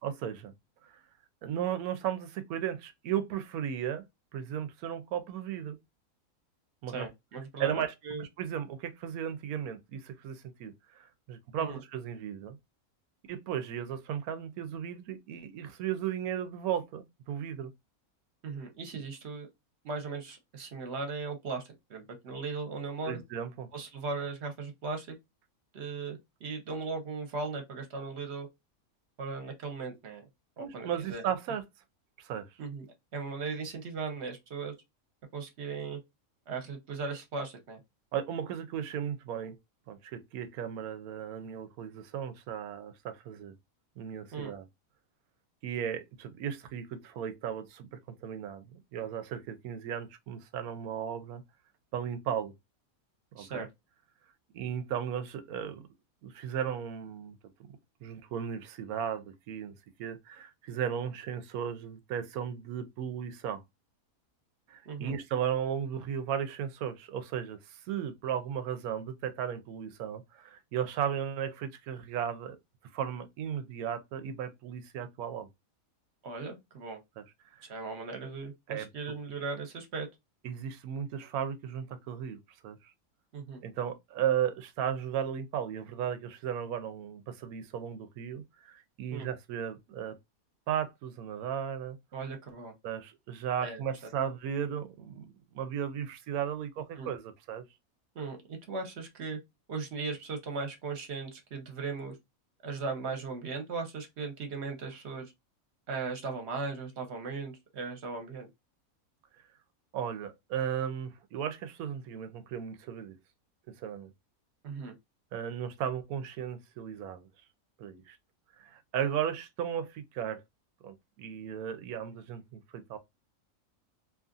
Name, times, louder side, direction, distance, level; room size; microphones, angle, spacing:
voice 1, 0.0-0.5 0.8-1.0 1.4-4.0 4.3-5.8 6.8-7.1 7.6-7.9 8.2-12.6 13.3-17.7 18.9-19.0 23.0-23.7 30.6-31.6 32.2-32.5 38.1-39.6 39.9-43.5 44.0-44.6 45.6-51.4 51.9-52.5 53.3-53.7 54.5-55.8 56.2-57.4 57.7-63.6 64.7-72.6 72.9-75.5 77.2-77.3 77.6-77.7 78.7-78.9 80.4-82.8 83.6-90.2 90.7-92.0 92.8-97.6 109.9-113.2 113.8-114.1 115.3-117.3 117.8-118.2 118.6-120.4 120.8-123.0, right 9 dB, 90° right, 1.1 m, -35 dB
voice 2, 6.9-8.2 11.6-11.8 18.4-19.5 19.8-21.6 21.9-23.2 23.7-25.1 25.7-28.5 29.2-30.3 30.6-31.2 32.6-32.9 33.1-34.7 35.3-36.0 36.5-37.8 44.3-44.5 53.4-53.7 64.9-65.2 76.2-77.0 77.7-80.1 83.3-83.6 89.1-89.3 92.1-92.7 93.6-94.1 96.9-97.1 98.1-99.4 99.7-102.2 102.6-105.3 105.9-108.5 114.6-114.9, right 4 dB, 55° right, 1.0 m, -38 dB
2.8 x 2.4 x 2.4 m
omnidirectional pair, 1.5 m